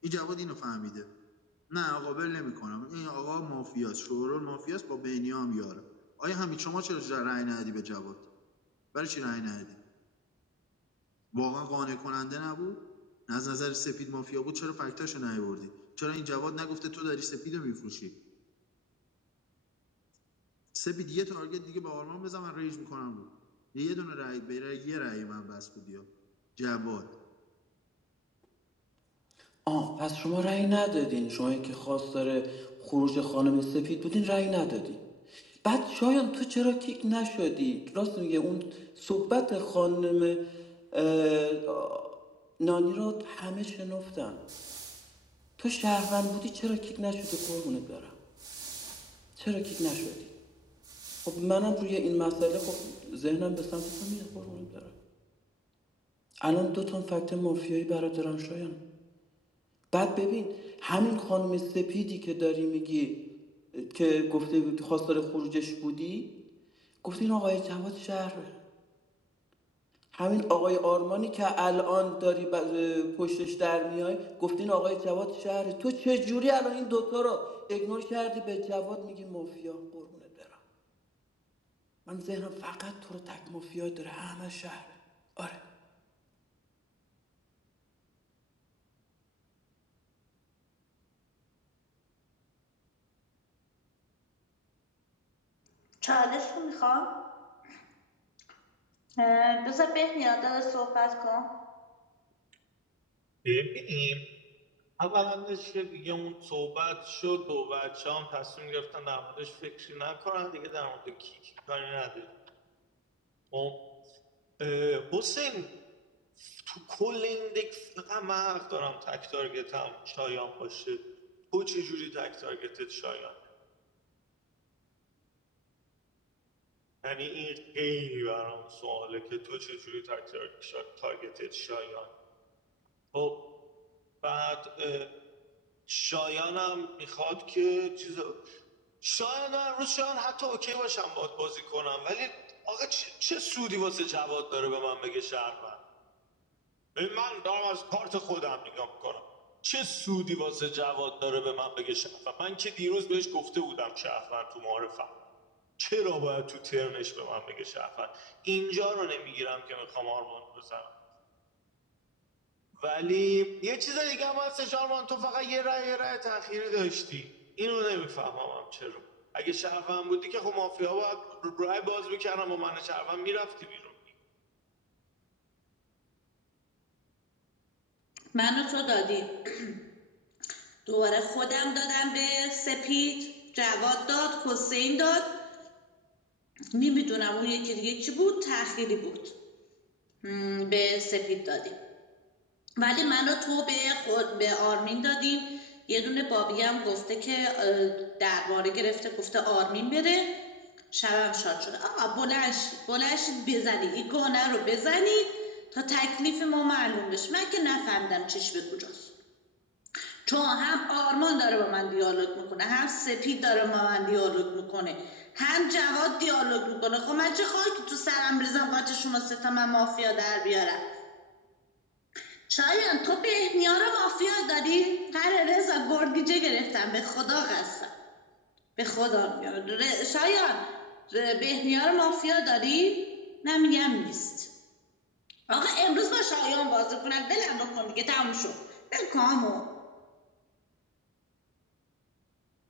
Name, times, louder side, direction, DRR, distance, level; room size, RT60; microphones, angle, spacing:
voice 1, 0.0-1.1 1.7-5.8 6.2-8.1 8.9-9.7 11.3-12.8 13.3-15.7 16.0-18.1 20.7-23.2 23.7-26.1 26.6-27.0, left 3 dB, 70° left, 10 dB, 1.0 m, -35 dB
voice 2, 29.7-35.0 35.3-40.4 40.9-42.0 42.6-44.4 45.6-48.1 49.4-50.2 51.2-54.9 56.4-58.8 59.9-63.1 63.7-66.3 67.0-68.5 70.1-77.4 77.7-80.5 82.1-84.8 85.4-85.6, equal, ahead, 2 dB, 1.7 m, -30 dB
sound 1, 44.1-55.0, right 4 dB, 20° right, 2.3 m, -46 dB
voice 3, 96.0-97.1 97.7-97.8 99.2-101.5 178.3-179.7 180.5-180.6 180.9-183.3 183.5-185.2 186.7-189.1 190.2-191.6 192.8-197.9 198.2-200.3 200.9-209.1 209.9-220.8 222.1-227.9 228.8-230.7 231.1-233.0 233.4-234.5 235.5-238.5 238.9-239.6, left 2 dB, 45° left, 3 dB, 2.2 m, -27 dB
voice 4, 103.4-104.2 105.0-112.3 113.5-113.7 114.6-115.7 116.4-121.0 121.5-123.3 127.0-132.1 133.1-133.3 134.2-135.1 135.9-138.6 139.0-142.3 142.6-145.8 147.0-149.2 149.6-155.1 155.8-160.9 162.8-167.3 167.6-169.0 169.3-173.9, right 3 dB, 35° right, 9 dB, 0.9 m, -33 dB
26.5 x 13.5 x 7.5 m, 1.4 s
head